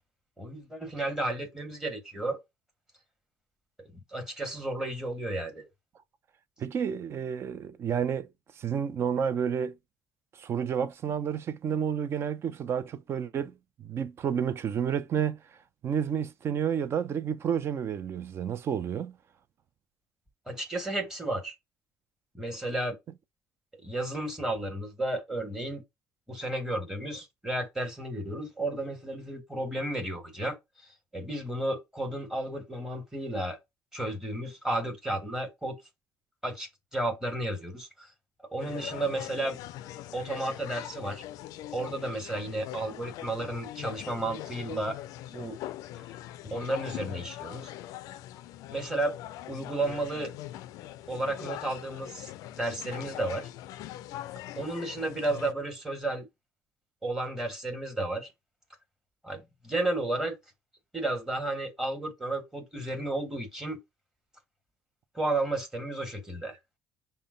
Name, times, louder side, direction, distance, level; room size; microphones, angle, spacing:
voice 1, 0.4-2.4 3.9-5.7 20.5-21.5 22.3-23.0 23.8-25.8 26.3-30.6 31.1-33.6 33.9-35.8 36.4-38.1 38.5-39.6 40.1-41.2 41.7-45.0 45.3-45.6 46.4-47.7 48.7-49.2 49.5-50.3 51.1-52.3 52.6-53.5 54.6-56.2 57.0-58.3 59.2-60.4 60.9-63.8 65.1-66.6, right 1 dB, 10° right, 1.5 m, -32 dB
voice 2, 6.6-8.3 8.6-9.8 10.4-13.5 13.8-15.4 15.8-19.2, right 8 dB, 45° right, 0.5 m, -30 dB
bray arts break time, 38.6-55.5, left 14 dB, 75° left, 0.3 m, -42 dB
5.3 x 2.2 x 3.8 m
cardioid pair, 115°, 6 cm